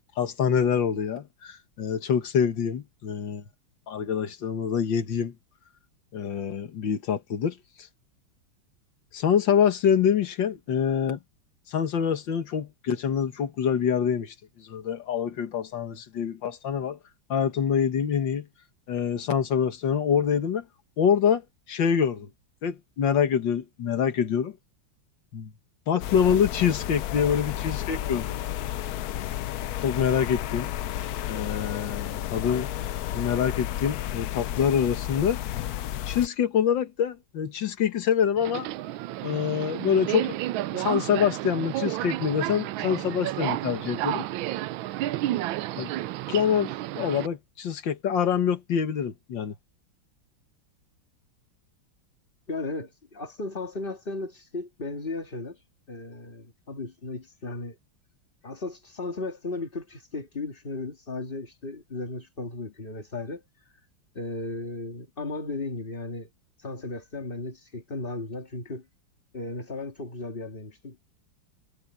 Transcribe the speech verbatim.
Hastaneler oluyor. Ee, çok sevdiğim, e, arkadaşlarımla yediğim e, bir tatlıdır. San Sebastian demişken e, San Sebastian'ı çok geçenlerde çok güzel bir yerde yemiştim. İzmir'de Alaköy Pastanesi diye bir pastane var. Hayatımda yediğim en iyi e, San Sebastian'ı orada yedim ve orada şey gördüm ve merak ediyor merak ediyorum. Baklavalı cheesecake diye böyle bir cheesecake gördüm. Çok merak ettiğim, e, tadı merak ettiğim e, tatlılar arasında. Cheesecake olarak da e, cheesecake'i severim ama e, böyle çok San Sebastian mı cheesecake mi desem San Sebastian'ı tercih ederim. Genel olarak cheesecake'te aram yok diyebilirim yani. Yani evet. Aslında San Sebastian'la cheesecake benzeyen şeyler. Ee, adı üstünde ikisi yani. Aslında San Sebastian'da bir tür cheesecake gibi düşünebiliriz. Sadece işte üzerine çikolata dökülüyor vesaire. Ee, ama dediğin gibi yani San Sebastian bence cheesecake'ten daha güzel. Çünkü e, mesela ben çok güzel bir yerde yemiştim.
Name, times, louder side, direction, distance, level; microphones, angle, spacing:
voice 1, 0.2-3.4 3.9-5.3 6.1-7.6 9.1-11.2 11.7-17.0 17.3-18.5 18.9-20.6 21.0-21.4 21.7-22.3 22.6-24.6 25.3-25.5 25.9-28.4 29.8-30.7 31.3-32.7 33.1-35.4 36.1-38.7 39.2-40.4 40.7-44.3 45.8-45.9 46.3-49.6, left 8 dB, 60° left, 2.1 m, -25 dB
sound 1, 26.0-36.3, left 12 dB, 90° left, 0.8 m, -32 dB
Subway metro underground, 38.4-47.3, right 14 dB, 75° right, 1.3 m, -31 dB
voice 2, 52.5-57.8 58.4-63.7 64.1-66.3 66.6-68.9 69.3-71.0, left 2 dB, 25° left, 2.1 m, -35 dB
omnidirectional pair, 2.3 m